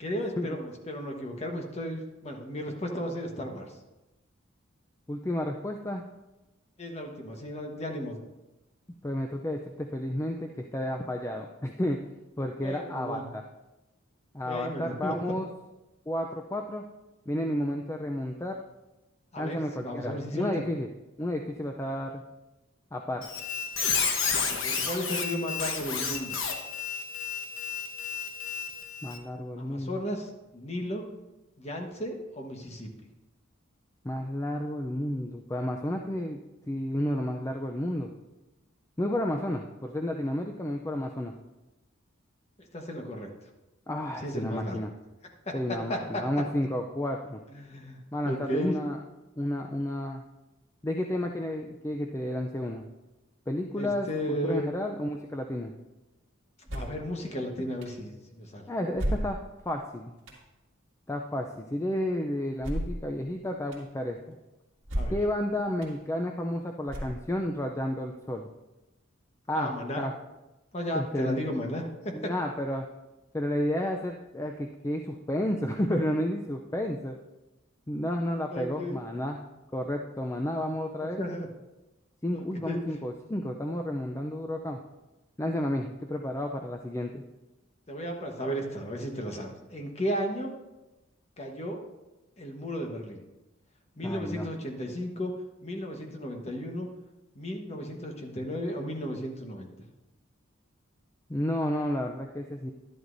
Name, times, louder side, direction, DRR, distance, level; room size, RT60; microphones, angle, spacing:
voice 1, 0.0-3.8 6.8-8.2 12.6-13.2 14.4-15.1 19.3-20.6 24.5-26.4 29.6-31.0 31.6-32.9 42.6-43.3 44.2-44.8 45.4-46.3 47.5-48.0 48.2-48.8 53.7-54.7 56.6-58.6 64.9-65.2 69.5-70.1 70.7-72.3 78.5-79.0 81.0-81.5 82.3-82.8 87.9-90.5 91.4-91.8 92.4-93.2 94.0-95.3 95.6-96.9 97.3-99.7, equal, 30° left, 2 dB, 1.2 m, -34 dB
voice 2, 5.1-6.0 9.0-12.0 12.4-13.4 14.3-15.5 16.1-16.8 17.3-18.6 19.4-20.9 21.2-22.2 22.9-23.3 29.0-30.0 34.0-36.4 36.7-38.1 39.0-41.3 43.9-44.9 45.5-47.4 48.1-49.0 49.4-50.2 50.8-52.8 53.5-55.7 58.7-59.4 59.7-60.1 61.1-64.4 65.1-68.5 69.5-69.7 70.0-70.1 70.9-71.4 72.1-72.9 73.3-77.2 77.9-79.4 79.7-81.2 82.2-84.8 85.4-87.2 94.0-94.5 101.3-102.7, left 1 dB, 15° left, 3 dB, 0.4 m, -31 dB
Squeak, 23.2-29.2, left 5 dB, 70° left, 1.1 m, -31 dB
sound 1, 56.7-57.1 57.8-57.9 59.0-59.6 60.3-60.4 62.6-63.1 63.7-63.8 64.8-65.3 65.8-65.9 66.9-67.4, equal, 60° right, 2.4 m, -32 dB
11.5 x 11.0 x 2.6 m, 1.0 s
head